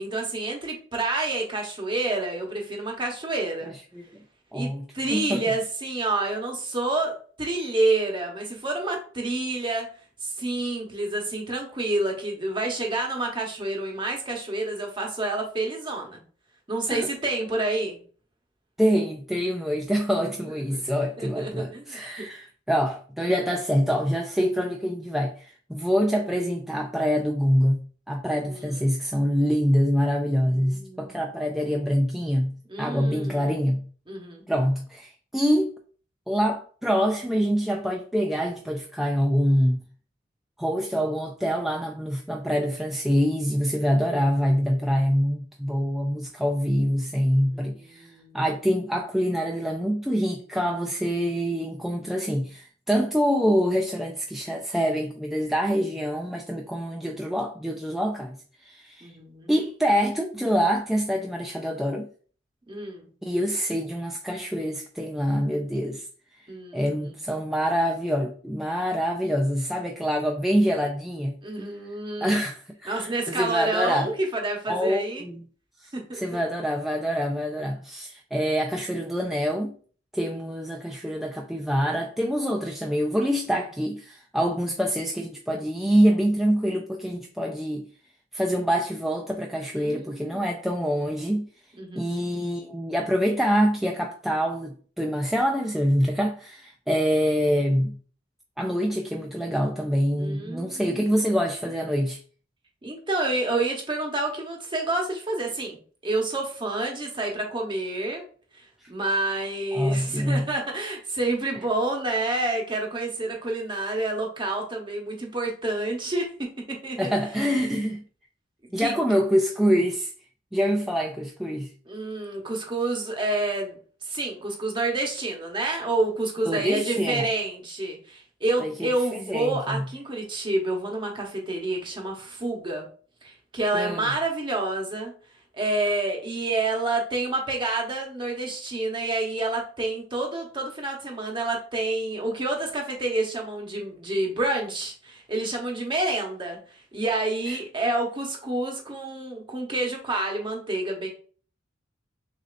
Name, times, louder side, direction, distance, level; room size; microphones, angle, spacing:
voice 1, 0.0-3.7 4.5-4.7 4.9-9.9 10.2-16.2 16.7-18.0 20.7-20.8 21.2-22.0 28.4-28.9 30.5-31.2 32.7-33.6 34.1-34.4 44.0-44.2 47.5-48.4 59.0-59.5 62.7-63.1 66.5-67.2 71.4-72.4 72.8-75.3 75.9-76.2 83.5-83.6 84.6-84.7 89.7-90.5 91.8-92.2 100.2-101.1 102.8-105.8 106.0-108.2 108.5-117.1 118.8-118.9 121.9-123.8 124.0-132.9 133.2-135.1 135.5-151.1, right 2 dB, 25° right, 1.0 m, -28 dB
voice 2, 4.5-5.4 16.9-17.1 18.8-33.9 34.5-35.7 36.3-39.8 40.6-58.4 58.6-59.1 59.5-62.1 63.2-66.0 66.7-71.4 72.2-74.1 74.7-75.4 75.8-79.7 80.1-87.8 88.3-91.5 92.0-97.9 98.6-102.2 109.7-110.5 117.0-118.0 118.7-120.1 120.5-121.7 126.4-127.3 128.6-129.8 133.7-134.1, equal, ahead, 0.3 m, -25 dB
6.4 x 2.7 x 2.5 m
head